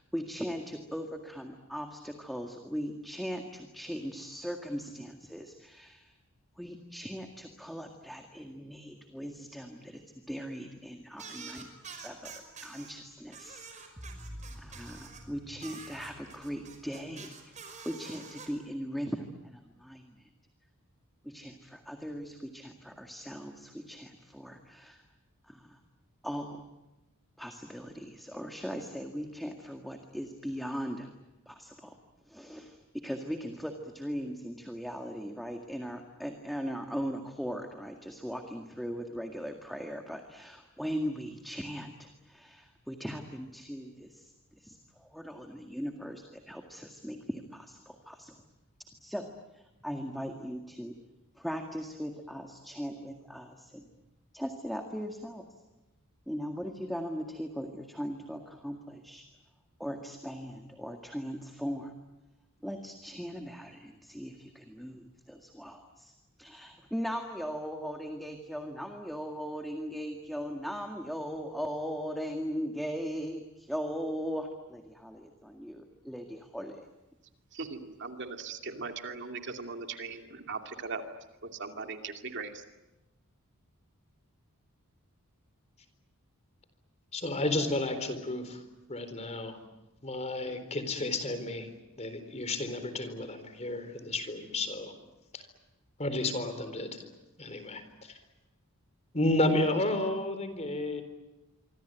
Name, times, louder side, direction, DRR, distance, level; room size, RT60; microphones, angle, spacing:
voice 1, 0.0-6.1 6.6-10.0 10.3-11.7 12.0-12.3 12.6-13.6 14.5-17.6 17.9-20.3 21.2-25.0 25.5-25.8 26.2-26.6 27.4-31.1 31.5-31.9 32.3-48.3 49.0-49.3 49.5-51.0 51.4-53.9 54.3-55.5 56.3-59.2 59.8-61.9 62.6-66.1 66.4-76.9, equal, ahead, 4 dB, 1.9 m, -39 dB
sound 1, 11.2-12.9 13.3-15.2 15.6-18.5, right 5 dB, 35° right, 5.5 m, -47 dB
sound 2, 14.0-17.0, equal, 15° right, 5.1 m, -49 dB
voice 2, 77.5-81.0 81.6-82.5, right 4 dB, 55° right, 5 dB, 2.6 m, -39 dB
voice 3, 87.1-88.6 88.9-89.6 90.0-91.7 92.0-94.9 95.3-95.4 96.0-97.0 97.4-98.2 99.1-101.0, left 2 dB, 30° left, 9 dB, 4.0 m, -32 dB
26.0 x 25.0 x 9.2 m, 1.0 s
head